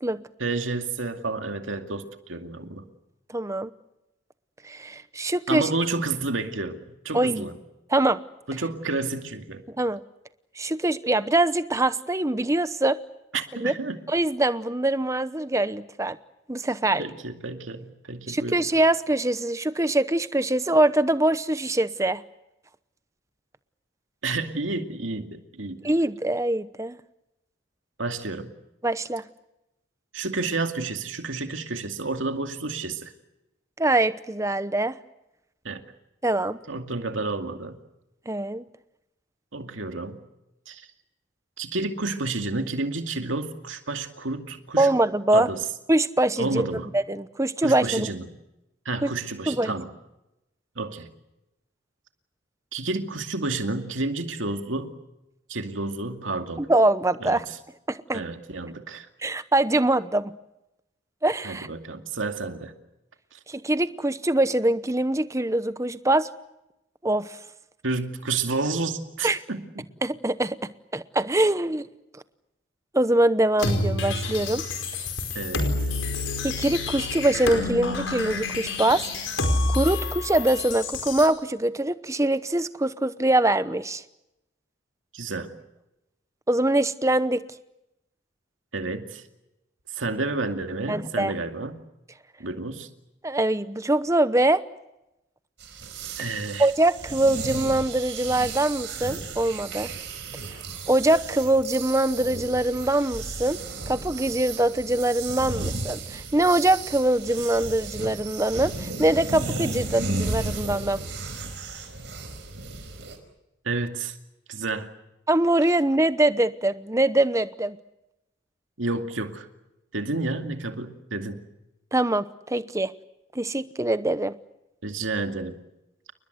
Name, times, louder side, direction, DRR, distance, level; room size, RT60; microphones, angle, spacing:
voice 1, 0.4-2.9 5.5-7.6 8.5-9.6 13.3-14.0 17.0-18.7 24.2-25.9 28.0-28.5 30.1-33.1 35.6-35.8 36.7-37.8 39.5-40.2 40.7-40.9 41.6-44.9 45.3-45.6 46.4-46.9 47.6-48.3 48.8-49.9 50.8-51.1 52.7-55.0 55.5-56.7 57.2-57.6 58.1-59.1 61.4-62.7 63.3-63.4 67.8-69.8 75.3-75.9 85.1-85.6 88.7-89.2 89.9-91.8 92.4-92.9 96.2-96.7 113.6-114.2 114.5-114.9 118.8-119.5 119.9-121.4 124.8-125.6, right 3 dB, 85° right, 6 dB, 2.4 m, -30 dB
voice 2, 3.3-3.7 4.6-5.7 7.1-7.5 7.9-8.2 9.8-10.0 10.6-13.0 13.6-13.7 14.1-16.2 16.5-17.1 18.3-22.2 25.8-27.0 28.8-29.2 33.8-35.0 36.2-36.6 38.3-38.6 44.8-45.5 45.9-48.1 49.0-49.1 49.5-49.7 56.6-57.4 57.9-58.2 59.2-60.3 61.2-61.7 63.5-66.3 67.0-67.4 69.2-69.4 70.0-70.6 70.9-71.9 72.1-72.2 72.9-74.6 76.4-79.0 79.7-84.0 86.5-87.4 90.9-91.3 93.2-94.6 96.6-99.9 100.9-103.6 103.9-111.0 115.3-117.8 121.9-122.9 123.3-124.3, right 1 dB, 15° right, 14 dB, 0.9 m, -23 dB
sound 1, 73.6-81.3, left 2 dB, 85° left, 5.0 m, -28 dB
sound 2, 95.6-113.2, right 3 dB, 60° right, 5.2 m, -34 dB
29.5 x 20.5 x 8.0 m, 0.90 s
head